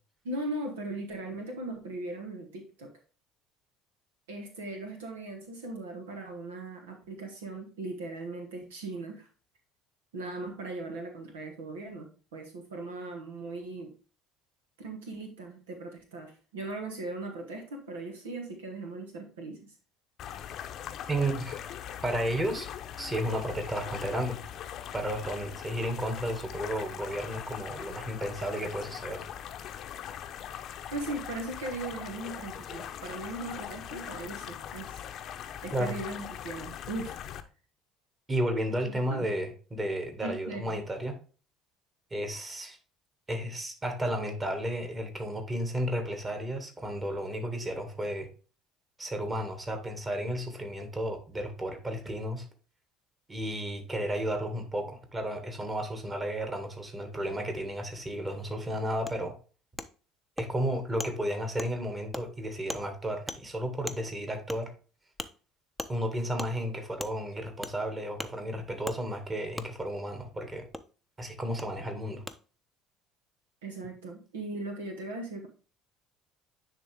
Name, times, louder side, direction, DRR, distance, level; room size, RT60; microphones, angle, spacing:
voice 1, 0.2-2.9 4.3-9.3 10.1-13.9 14.8-19.7 30.9-35.0 35.6-37.2 38.8-39.3 40.2-40.8 73.6-75.5, right 2 dB, 80° right, 4 dB, 1.2 m, -39 dB
sound 1, 20.2-37.4, left 10 dB, 55° left, 0.7 m, -41 dB
voice 2, 21.1-21.7 22.0-22.7 23.0-24.4 24.9-29.2 35.7-35.9 38.3-41.1 42.1-42.8 43.3-48.3 49.0-52.5 53.3-59.3 60.4-64.7 65.9-70.7 71.2-72.2, right 1 dB, 25° right, 5 dB, 2.0 m, -33 dB
Wood, 59.1-59.2 59.8-59.9 60.4-60.5 61.0-61.1 61.6-61.7 62.1-62.2 62.7-62.8 63.3-63.4 63.9-64.0 64.5-64.6 65.2-65.3 65.8-65.9 66.4-66.5 67.0-67.1 67.6-67.8 68.2-68.3 68.8-69.0 69.6-69.7 70.7-70.8 71.6-71.7 72.3-72.4, left 1 dB, 5° left, 0.7 m, -37 dB
10.0 x 3.3 x 3.5 m, 0.36 s
hypercardioid pair, 60°, 0 cm